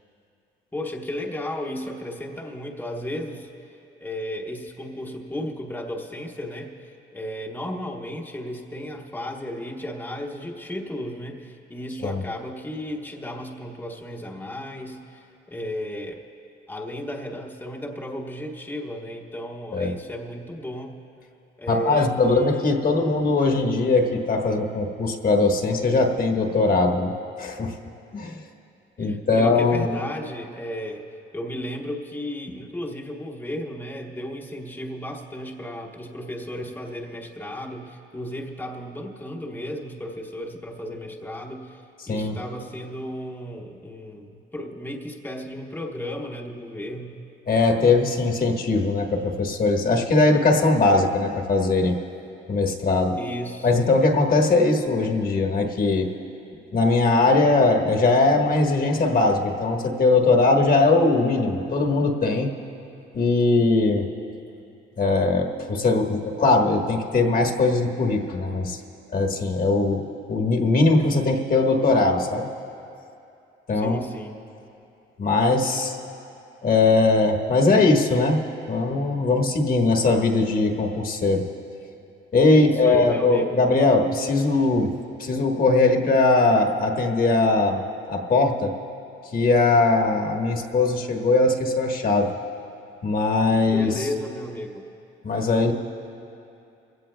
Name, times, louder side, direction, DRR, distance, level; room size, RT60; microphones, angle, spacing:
voice 1, 0.7-3.5 4.0-16.2 16.7-21.0 21.6-22.8 29.0-31.1 31.3-41.8 42.1-47.2 53.1-53.7 73.7-74.4 82.5-83.6 93.7-94.9, left 1 dB, 10° left, -1 dB, 1.0 m, -34 dB
voice 2, 21.7-27.1 27.4-27.7 28.1-28.4 29.0-29.9 42.1-42.4 47.5-52.0 52.5-53.2 53.6-56.1 56.7-62.5 63.1-64.1 65.0-68.8 69.1-72.5 73.7-74.0 75.2-76.0 76.6-78.4 78.7-81.4 82.3-84.9 85.2-87.8 88.1-88.7 89.3-92.3 93.0-94.0 95.2-95.7, left 3 dB, 45° left, 2 dB, 1.3 m, -20 dB
24.0 x 16.0 x 2.3 m, 2.6 s
cardioid pair, 90°, 20 cm